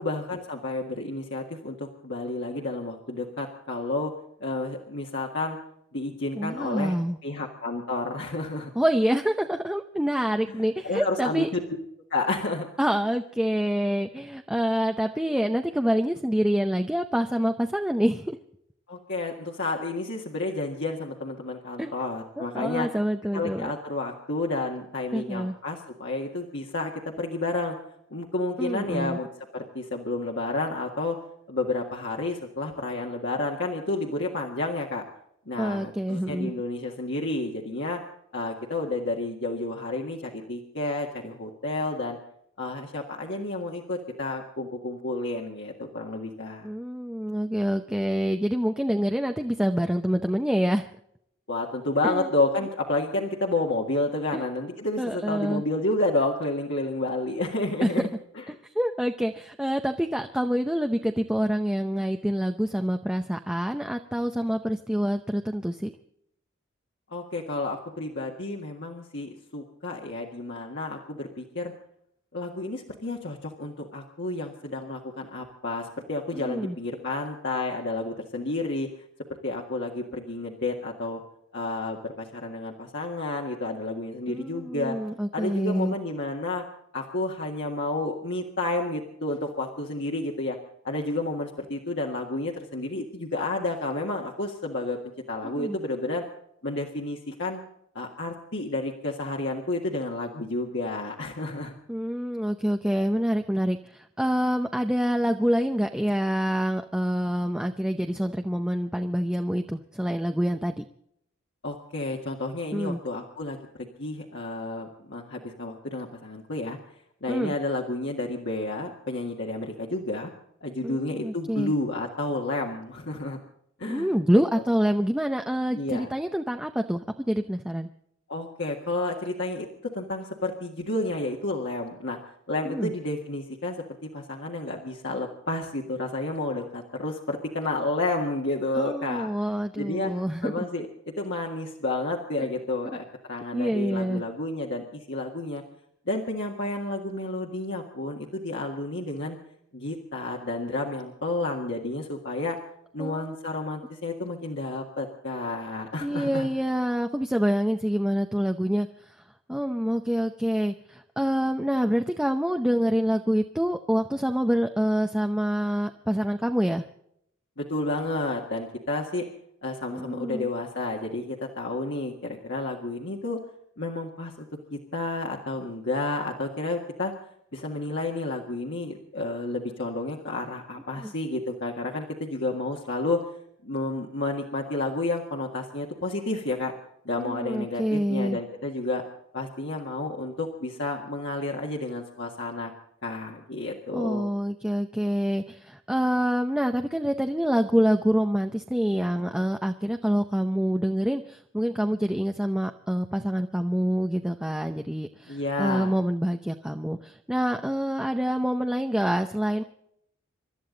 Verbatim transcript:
bahkan sampai berinisiatif untuk ke Bali lagi dalam waktu dekat kalau, eee, misalkan diizinkan oleh Wow. pihak kantor. Oh iya? Menarik nih, Tapi harus tapi ambil cuti dulu, Kak. oke, eee, tapi nanti ke Balinya sendirian lagi apa sama pasangan nih? Oke, untuk saat ini sih sebenarnya janjian sama teman-teman kantor. Makanya Oh, sama kita lagi teman-teman. atur waktu dan timing-nya Heeh. pas supaya itu bisa kita pergi bareng. Mmm, kemungkinan ya Mhm. seperti sebelum lebaran atau beberapa hari setelah perayaan lebaran, kan itu liburnya panjang ya, Kak. Nah, Oke, khususnya di mhm. Indonesia sendiri. Jadinya, eee, kita udah dari jauh-jauh hari nih cari tiket, cari hotel, dan, eee, siapa aja nih yang mau ikut, kita kumpul-kumpulin gitu kurang lebih, Kak. Mmm, oke oke. Jadi mungkin dengernya nanti bisa bareng temen-temennya ya? Wah, tentu banget dong, kan apalagi kan kita bawa mobil tuh kan. Nah, nanti kita bisa setel di Heeh. mobil juga dong keliling-keliling Bali. Oke, eee, tapi Kak, kamu itu lebih ke tipe orang yang ngaitin lagu sama perasaan atau sama peristiwa tertentu sih? Oke, kalau aku pribadi memang sih suka ya, di mana aku berpikir, lagu ini sepertinya cocok untuk aku yang sedang melakukan apa. Seperti aku jalan di Mmm. pinggir pantai, ada lagu tersendiri, seperti aku lagi pergi nge-date atau, eee, berpacaran dengan pasangan gitu, ada lagunya sendiri juga. Mmm, oke. Ada juga momen di mana aku hanya mau me time gitu, untuk waktu sendiri gitu ya. Ada juga momen seperti itu dan lagunya tersendiri itu juga ada, Kak. Memang aku sebagai pencinta lagu itu Mhm. bener-bener mendefinisikan, eee, arti dari keseharianku itu dengan lagu juga. Mmm, oke oke, menarik menarik. Mmm, ada lagu lain nggak yang, mmm, akhirnya jadi soundtrack momen paling bahagiamu itu, selain lagu yang tadi? Oke, contohnya ini Mmm. waktu aku lagi pergi, eee, menghabiskan waktu dengan pasanganku ya. Nah, ini Mmm. ada lagunya dari Bea, penyanyi dari Amerika juga, eee, judulnya Mmm, itu oke. Glue atau Lem. Mmm, Glue atau Lem, gimana, eee, Iya. ceritanya tentang apa tuh? Aku jadi penasaran. Oke, kalau ceritanya itu tentang seperti judulnya, yaitu lem. Nah, lem itu Mmm. didefinisikan seperti pasangan yang nggak bisa lepas gitu, rasanya mau dekat terus seperti kena lem gitu, Oh, Kak. Jadinya waduh. memang sih itu manis banget ya gitu, eee, keterangan Iya dari iya. lagu-lagunya dan isi lagunya. Dan penyampaian lagu melodinya pun itu dialuni dengan gitar dan drum yang pelan, jadinya supaya nuansa Oh. romantisnya itu makin dapet, Kak. Iya iya, aku bisa bayangin sih gimana tuh lagunya. Mmm, oke oke. Mmm, nah berarti kamu dengerin lagu itu waktu sama ber eee, sama pasangan kamu ya? Betul banget, dan kita sih, eee, sama-sama udah Oh. dewasa, jadi kita tahu nih kira-kira lagu ini tuh memang pas untuk kita atau enggak, atau kira kita bisa menilai nih lagu ini, eee, lebih condongnya ke arah apa Mhm. sih gitu kan. Karena kan kita juga mau selalu mem menikmati lagu yang konotasinya itu positif ya, Kak, nggak mau ada Mmm, yang oke. negatifnya dan kita juga pastinya mau untuk bisa mengalir aja dengan suasana, Kak, gitu. Oh, oke oke. Mmm, nah tapi kan dari tadi nih lagu-lagu romantis nih yang, eee, akhirnya kalau kamu dengerin mungkin kamu jadi ingat sama, eee, pasangan kamu gitu kan, jadi, Iya. eee, momen bahagia kamu. Nah, eee, ada momen lain nggak selain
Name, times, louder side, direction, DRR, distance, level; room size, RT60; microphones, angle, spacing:
voice 1, 0.0-4.1 4.4-5.6 5.9-6.9 7.2-8.7 10.5-11.6 12.1-12.7 18.9-22.9 23.3-26.9 27.2-27.8 28.1-29.3 29.5-31.2 31.5-35.0 35.5-38.0 38.3-42.2 42.6-46.7 51.5-58.1 67.1-71.7 72.3-78.9 79.4-81.2 81.5-85.0 85.3-86.6 86.9-90.6 90.8-95.0 95.3-96.2 96.6-97.6 98.0-101.7 111.6-116.8 117.2-120.3 120.6-123.4 123.8-124.1 125.7-126.1 128.3-132.2 132.5-139.3 139.8-140.1 140.4-140.9 141.2-145.6 146.1-149.4 149.7-152.6 152.9-156.5 167.6-169.3 169.6-173.4 173.8-174.5 174.7-177.1 177.5-183.2 183.6-186.7 187.1-189.0 189.3-192.7 193.0-194.3 205.3-205.9, left 2 dB, 60° left, -1 dB, 1.9 m, -30 dB
voice 2, 6.4-7.2 8.8-11.5 12.8-18.4 21.8-21.9 22.5-23.7 25.1-25.5 28.6-29.2 35.6-36.5 46.6-50.9 52.0-52.3 54.3-54.4 55.0-55.6 57.8-57.9 58.5-65.9 76.3-76.8 84.3-85.9 95.6-95.8 101.9-110.8 112.7-113.0 117.3-117.5 120.8-121.7 123.8-127.9 132.6-132.9 138.7-140.6 142.8-143.0 143.5-144.2 153.0-153.4 156.0-159.2 159.5-166.8 169.9-170.5 181.0-181.1 187.2-188.4 193.9-209.6, equal, 5° right, 5 dB, 0.7 m, -26 dB
26.5 x 12.5 x 3.9 m, 0.72 s
head